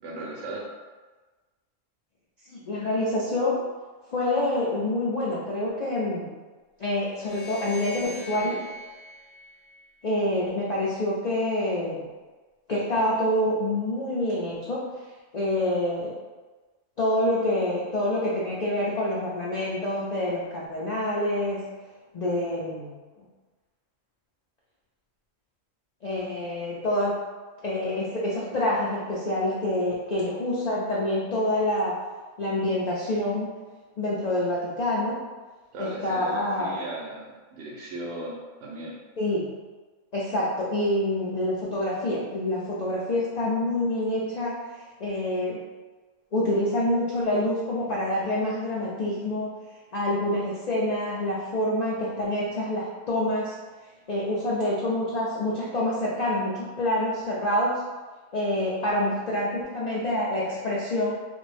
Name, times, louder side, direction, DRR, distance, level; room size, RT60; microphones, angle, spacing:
voice 1, 0.0-0.7 35.7-39.0, right 1 dB, 75° right, -3 dB, 0.9 m, -37 dB
voice 2, 2.4-3.6 4.1-6.3 6.8-8.6 10.0-12.1 12.7-14.8 15.3-16.1 17.0-21.6 22.1-22.9 26.0-27.2 27.6-31.9 32.4-33.5 34.0-35.2 35.8-36.8 39.2-39.4 40.1-45.6 46.3-49.5 49.9-53.5 54.1-57.8 58.3-61.1, left 1 dB, 50° left, -6 dB, 0.5 m, -27 dB
sound 1, 7.1-10.4, left 2 dB, 90° left, 1.0 m, -41 dB
2.9 x 2.5 x 3.2 m, 1.3 s
omnidirectional pair, 1.3 m